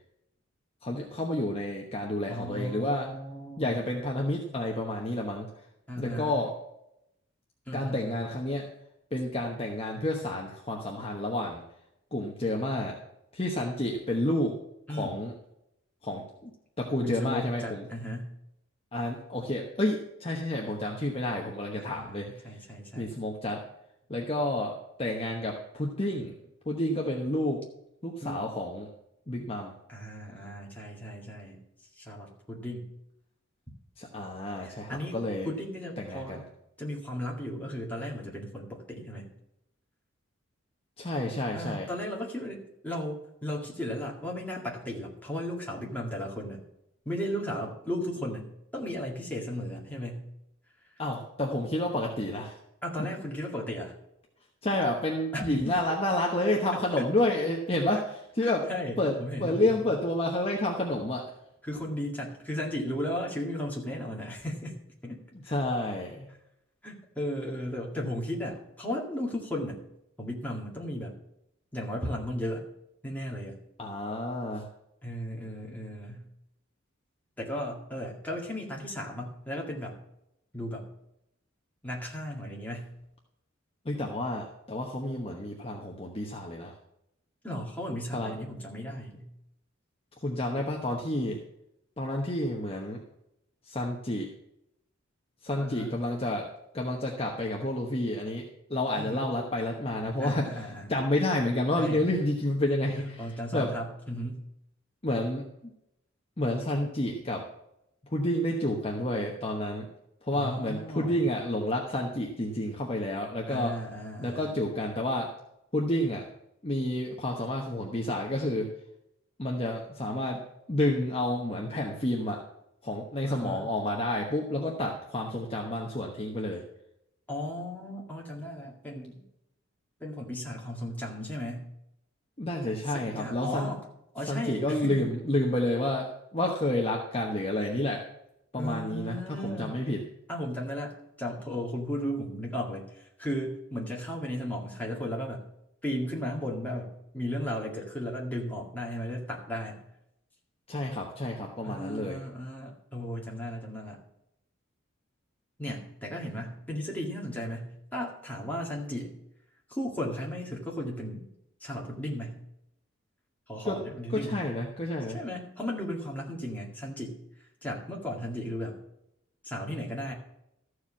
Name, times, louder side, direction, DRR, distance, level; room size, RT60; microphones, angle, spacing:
voice 1, 0.8-3.1 3.6-5.5 6.0-6.5 7.7-8.7 9.1-11.6 12.1-13.0 13.3-14.5 14.9-15.3 16.0-16.5 16.8-17.8 18.9-22.4 23.0-23.6 24.1-26.3 26.7-27.6 28.0-28.9 29.3-29.7 34.0-35.5 36.0-36.4 41.0-41.9 51.0-52.6 53.0-53.1 54.6-58.7 59.0-59.1 59.4-61.2 65.3-66.3 73.8-74.7 83.8-86.7 88.1-88.4 90.2-91.4 92.0-93.0 93.6-94.3 95.4-96.5 96.7-100.6 100.9-103.7 105.0-105.5 106.4-107.4 108.1-109.9 110.2-113.7 114.2-115.3 115.7-116.2 116.6-118.7 119.4-120.4 120.7-122.4 122.8-126.6 132.4-133.7 134.3-138.0 138.5-140.0 150.7-152.2 163.6-163.8 164.1-165.2, left 1 dB, 30° left, 0 dB, 1.0 m, -30 dB
voice 2, 2.3-3.9 5.9-6.4 7.7-8.3 14.9-15.2 17.0-18.3 21.8-23.1 28.2-28.4 29.9-31.6 31.9-32.9 34.6-35.2 35.4-36.4 36.8-39.3 41.5-46.6 47.1-48.5 48.7-50.3 50.9-51.0 52.8-53.9 55.3-55.7 57.0-57.1 57.9-58.0 58.4-59.9 61.6-64.8 65.0-65.5 66.8-69.8 70.2-71.1 71.7-72.6 73.0-73.6 75.0-76.3 77.4-80.0 80.5-80.9 81.8-82.9 87.4-89.3 95.6-96.0 99.0-99.3 100.2-100.9 101.8-102.1 103.0-104.4 110.3-111.2 113.5-114.5 123.3-123.6 127.3-129.2 130.0-131.7 132.9-133.8 134.1-134.9 138.6-139.7 140.3-145.4 145.8-149.8 151.6-154.0 155.6-159.2 159.7-161.2 161.6-162.4 163.5-164.4 165.1-168.8 169.4-170.1, equal, 10° left, -2 dB, 2.1 m, -35 dB
13.5 x 4.8 x 7.2 m, 0.82 s
head